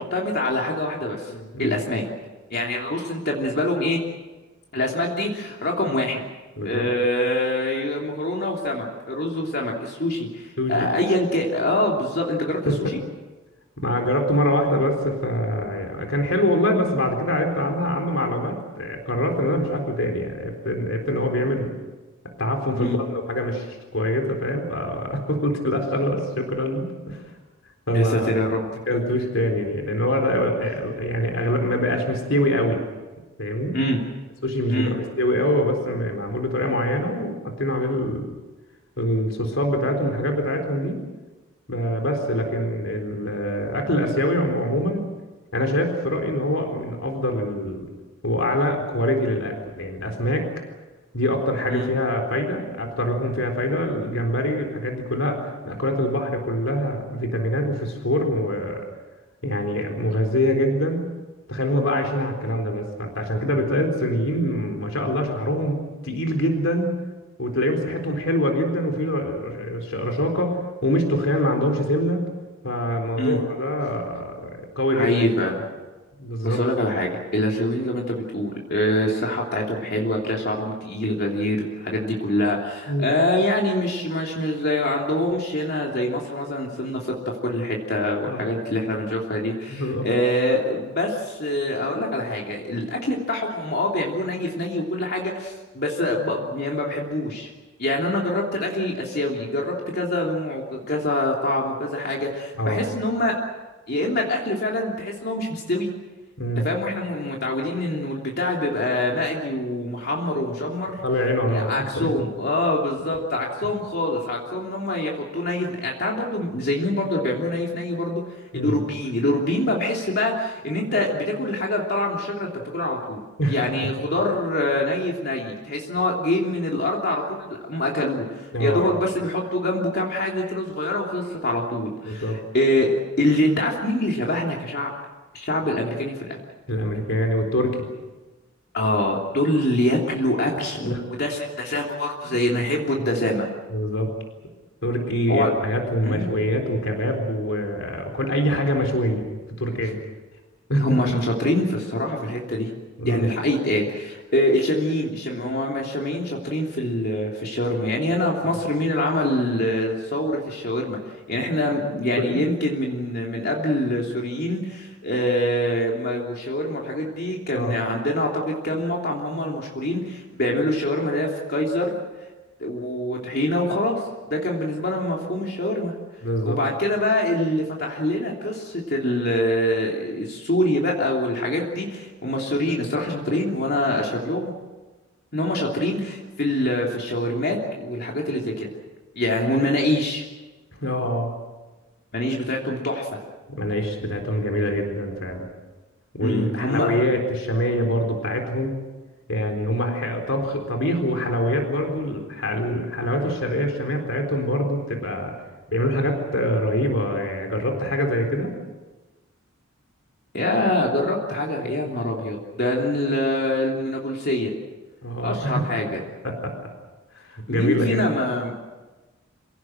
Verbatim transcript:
معتمد على حاجه واحده بس، الاسماك. يعني يعني بص، انت بالنسبه لهم ايه؟ الاسماك دي رقم واحد. بالظبط. آه مكرونه وسمك، رز وسمك، السوشي. آه سوشي. ايا كان، اه بالظبط. انت جربت السوشي؟ ما جربته مرة واحدة بس، فكان حلو والله، بس بعد كده عرفت عنها عنه معلومات، آه، قررت ان انا مش هاكله تاني. يعني عرفت ان عرفت إن هو بيعمل تعفن في البطن امم وحاجة مش كويسة، فاهم؟ فقلت لا خلاص شكرا. يا فما ساتر يا رب. اكلتوش تاني، لان هو ده يعني اغلب ما بقاش مستوي قوي، فاهمني؟ امم السوشي مش بيبقى امم مستوي قوي، هو بس معمول بطريقة معينة وحاطين عليه ال- الصوصات بتاعتهم والحاجات بتاعتهم دي. ب- بس لكن الأكل الآسيوي عموما أنا شايف في رأيي إن هو من أفضل ال... وأعلى كواليتي للأكل. يعني الأسماك دي أكتر حاجة امم فيها فايدة، أكتر لحوم فيها فايدة. الجمبري، الحاجات دي كلها، مأكولات البحر كلها فيتامينات وفوسفور، ويعني مغذية جدا. تخيل هما بقى عايشين على الكلام ده بس. فأنت عشان كده بتلاقي الصينيين ما شاء الله شعرهم تقيل جدا، وتلاقيهم صحتهم حلوة جدا، وفي رشاقة، ومش تخان، ما عندهمش سمنة. فالموضوع امم ده قوي جدا. حقيقي فعلا. بس اقول بالظبط. لك على حاجه، الاسيويين زي ما انت بتقول، آه، الصحه بتاعتهم حلوه، تلاقي شعرهم تقيل غزير، الحاجات دي كلها. مم. آه يعني مش مش مش زي عندهمش هنا زي مصر مثلا، سنه ستة في كل حته اه. والحاجات اللي احنا بنشوفها دي. آه بس آه اقول لك على حاجه، الاكل بتاعهم هم اه بيعملوه ني في ني وكل حاجه. بس ب- يعني ما بحبوش. يعني انا جربت الاكل الاسيوي، جربت كذا نوع وكذا طعم وكذا حاجه. بحس اه. ان هم يا اما الاكل فعلا تحس ان هو مش مستوي. انت فاهم؟ مم. واحنا م- متعودين انه البتاع بيبقى مقلي ومحمر ومشمر. طلع عينه على النار. عكسهم، اه بالظبط، عكسهم خالص، عكسهم ان هم يحطوه ني في ني. يعني تعرف برضو زي مين برضو اللي بيعملوه ني في ني برضو؟ مم. الاوروبيين. الاوروبيين بقى بحس بقى ان انت بتاكل الحاجه اللي طالعه من الشجره، انت بتاكلها على طول. يعني خضار آه، ني في ني، تحس ان هو جاي من الارض على طول، هم اكلوه. يا دوبك اه. بس بيحطوا جنبه كام حاجه كده صغيره وخلصت على طول. بالظبط. آه، اللي انت عارف مين اللي شبهنا كشعب؟ الشعب الامريكاني في الاكل. الأمريكاني والتركي. اه دول اللي ياكلوا اكل ودسم دسامه برضه زينا، يحبوا الدسامه. بالظبط. تركي هو حياتهم مم. مشويات وكباب وكل أي حاجة مشوية في تركيا. هم عشان شاطرين في الصراحه في الحته دي. يعني مم. الحقيقه يتقال. آه، الشاميين الشام هم الشاميين شاطرين في ال- في الشاورما. يعني هنا في مصر مين اللي عمل آه، ثوره الشاورما؟ يعني احنا يعني سوريين. يمكن من من قبل السوريين. آه، ما والشاورما والحاجات دي كان اه. عندنا اعتقد كام مطعم هم المشهورين بيعملوا الشاورما اللي هي في كايزر وطحينة وخلاص. ده كان بالنسبة لهم مفهوم الشاورما. وبعد بالظبط. كده بقى اللي فتح لنا قصة ال- السوري بقى والحاجات دي هم السوريين. الصراحة شاطرين وانا اشهد لهم ان هم شاطرين في ال- في الشاورمات والحاجات اللي زي كده. يعني والمناقيش. اه. المناقيش بتاعتهم تحفة. المناقيش بتاعتهم جميلة جدا فعلا. امم هم والحلويات الشامية برضو بتاعتهم. يعني هما ح- طبخ طبيخ وحلويات برضو. الح- الحلويات الشرقية الشامية بتاعتهم برضو بتبقى بيعملوا حاجات آه، رهيبة. يعني جربت حاجة زي كده؟ يا جربت حاجة يا نهار ابيض، ده ال- النابلسية اه. اشهر حاجة. مين جميلة فينا جدا. ما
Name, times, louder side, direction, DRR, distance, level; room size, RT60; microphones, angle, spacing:
voice 1, 0.0-1.3 1.6-2.0 2.5-4.0 4.7-6.2 6.6-12.9 22.8-23.0 27.9-28.7 33.7-34.0 34.7-34.9 51.7-51.8 73.2-73.4 74.9-75.6 76.4-97.5 97.8-103.4 103.9-105.9 106.6-111.0 111.5-118.2 118.5-123.2 123.5-134.9 135.3-136.4 138.7-143.5 145.3-145.5 146.0-146.3 150.8-152.7 153.0-161.0 161.3-171.9 172.6-174.0 174.3-175.9 176.4-184.5 185.3-188.7 189.1-190.2 192.1-193.2 196.2-196.9 210.3-214.5 215.2-216.0 217.5-218.6, left 1 dB, 55° left, -1 dB, 3.1 m, -25 dB
voice 2, 1.3-1.8 6.6-6.9 10.6-10.9 12.6-12.9 13.8-21.7 22.4-27.2 27.9-28.4 28.9-32.8 33.4-33.8 34.4-38.3 39.0-41.0 41.7-45.1 45.5-47.8 48.2-50.5 51.1-58.9 59.4-61.0 61.5-65.8 66.0-67.0 67.4-72.3 72.6-75.5 76.2-76.7 82.9-83.1 88.2-88.6 89.7-90.1 102.6-102.9 106.4-106.6 111.0-112.1 118.5-118.8 123.4-123.9 128.5-129.0 132.0-132.4 136.7-137.9 140.9-141.0 142.3-142.4 143.7-144.1 144.8-149.3 149.6-150.0 150.7-150.9 153.0-153.3 158.5-158.6 162.2-162.5 167.5-167.7 176.2-176.6 190.8-191.3 193.6-195.5 196.1-198.7 199.3-205.3 205.7-208.5 215.0-215.6 216.2-216.5 217.2-218.0, equal, 80° left, 4 dB, 4.0 m, -24 dB
27.0 x 17.5 x 7.8 m, 1.2 s
head